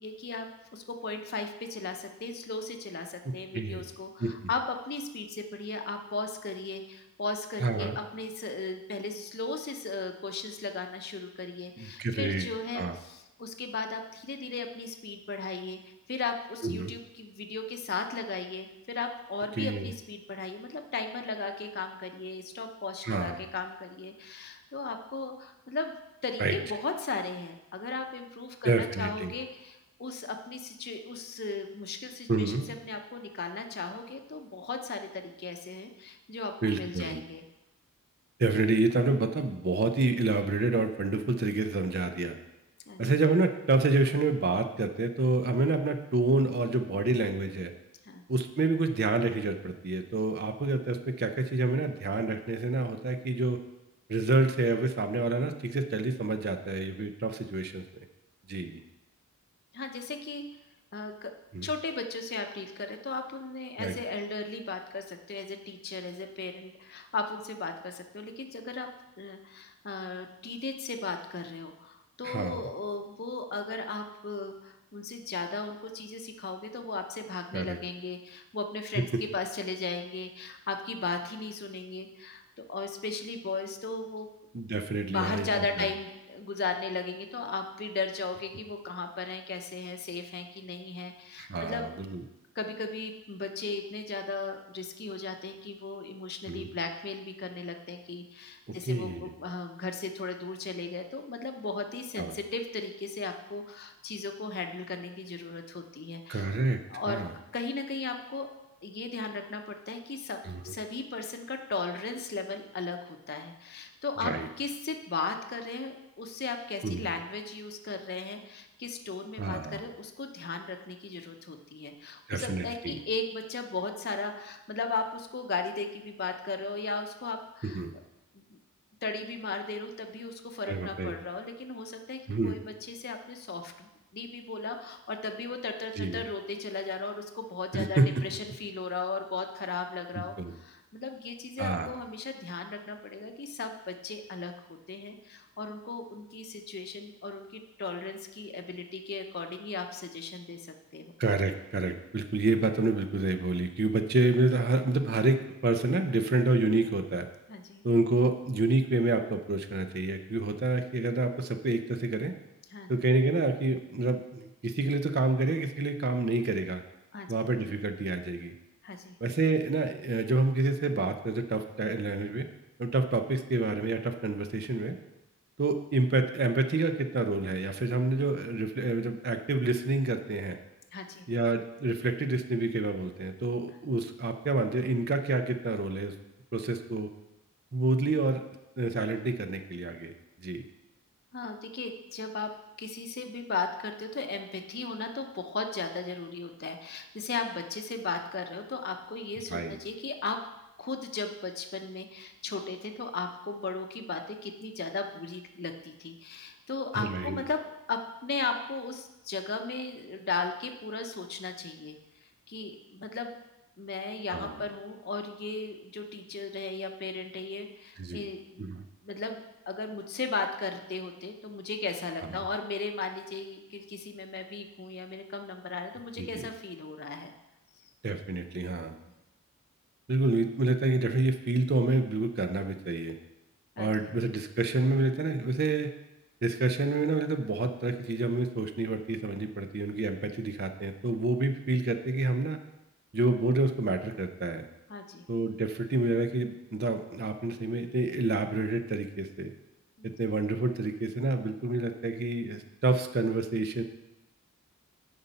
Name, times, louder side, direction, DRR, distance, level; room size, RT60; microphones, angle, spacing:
voice 1, 0.0-15.8 16.1-25.9 26.2-37.4 42.9-43.0 48.0-48.2 59.7-60.4 60.9-61.3 61.6-68.9 69.2-84.3 85.0-91.9 92.5-106.5 106.9-107.2 107.5-108.5 108.8-114.3 114.6-127.8 128.3-128.6 129.0-151.1 157.5-157.8 162.7-163.0 167.1-167.3 168.8-169.2 180.9-181.3 191.3-200.4 200.8-212.0 212.5-213.4 213.8-218.7 219.0-227.3 233.8-234.1 244.9-245.3 250.0-250.1, left 4 dB, 45° left, 7 dB, 0.7 m, -36 dB
voice 2, 7.6-8.0 11.8-12.4 12.7-13.0 16.6-16.9 19.6-19.9 23.0-23.4 26.4-26.6 28.6-29.3 32.3-32.7 36.6-37.2 38.4-42.4 43.0-47.7 48.3-53.6 54.1-57.8 58.5-58.8 61.5-61.7 63.8-63.9 72.2-72.6 77.5-77.8 84.5-85.9 91.4-92.2 96.5-96.7 98.9-99.3 102.2-102.3 106.3-106.8 107.1-107.3 110.5-110.6 114.2-114.5 116.8-117.1 119.4-119.8 122.3-123.0 127.6-127.9 130.6-131.1 132.3-132.5 136.0-136.2 137.7-138.1 140.4-140.5 141.6-141.9 151.2-157.3 157.8-162.3 162.9-166.8 167.3-168.5 169.2-172.5 172.8-175.0 175.6-180.6 181.3-186.1 186.5-187.1 187.7-188.4 188.8-190.1 190.4-190.6 199.5-199.7 206.9-207.4 214.3-214.5 218.0-218.2 218.6-218.8 222.3-222.4 226.2-226.5 228.0-228.9 230.1-233.2 233.8-235.9 236.4-242.6 243.1-244.7 245.3-249.5 250.0-253.8, right 3 dB, 45° right, 8 dB, 0.6 m, -28 dB
9.6 x 5.3 x 4.1 m, 0.92 s
head